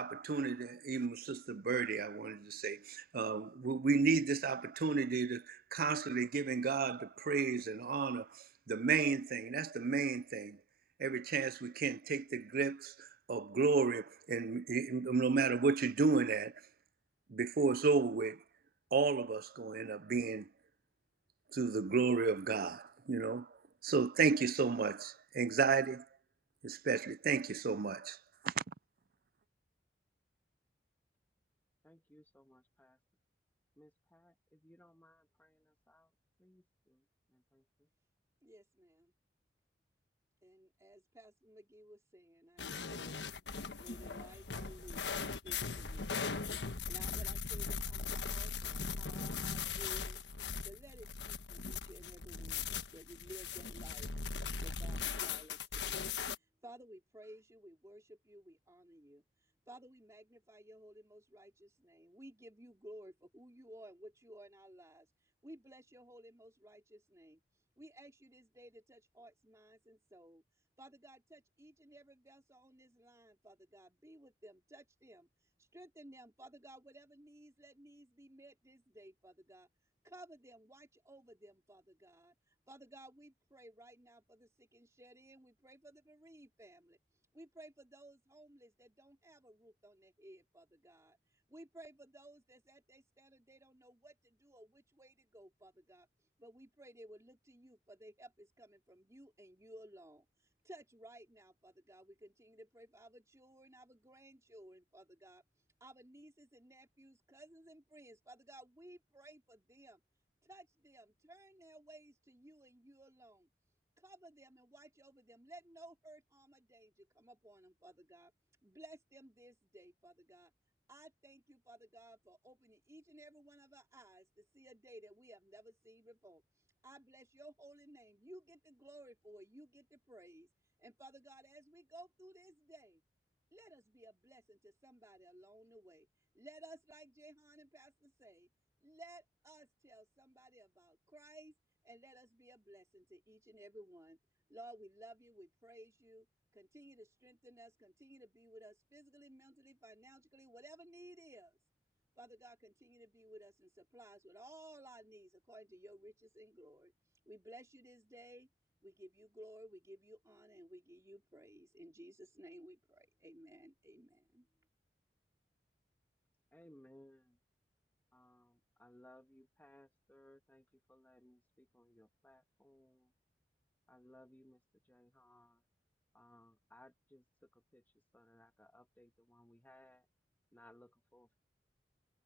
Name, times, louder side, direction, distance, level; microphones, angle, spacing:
voice 1, 0.0-10.6 11.0-16.5 17.3-18.4 18.9-20.5 21.5-23.6 23.8-26.1 26.6-28.2 28.4-28.6, right 4 dB, 55° right, 0.5 m, -32 dB
voice 2, 31.8-33.0 33.8-36.1 36.4-37.9 166.5-167.4 168.1-173.1 173.9-174.6 174.9-175.6 176.1-177.2 177.5-177.8 178.1-180.1 180.5-181.4, left 1 dB, 10° left, 1.7 m, -64 dB
voice 3, 38.4-39.1 40.4-43.3 43.8-46.2 46.9-50.2 50.6-54.1 54.6-79.7 80.0-87.0 87.3-105.4 105.8-110.0 110.4-113.5 114.0-118.3 118.6-120.5 120.9-130.5 130.8-133.0 133.5-136.1 136.3-138.5 138.8-141.5 141.8-144.2 144.5-146.3 146.5-151.6 152.2-158.5 158.8-164.5, right 1 dB, 20° right, 3.5 m, -57 dB
sound 1, 42.6-56.4, left 5 dB, 80° left, 1.4 m, -39 dB
head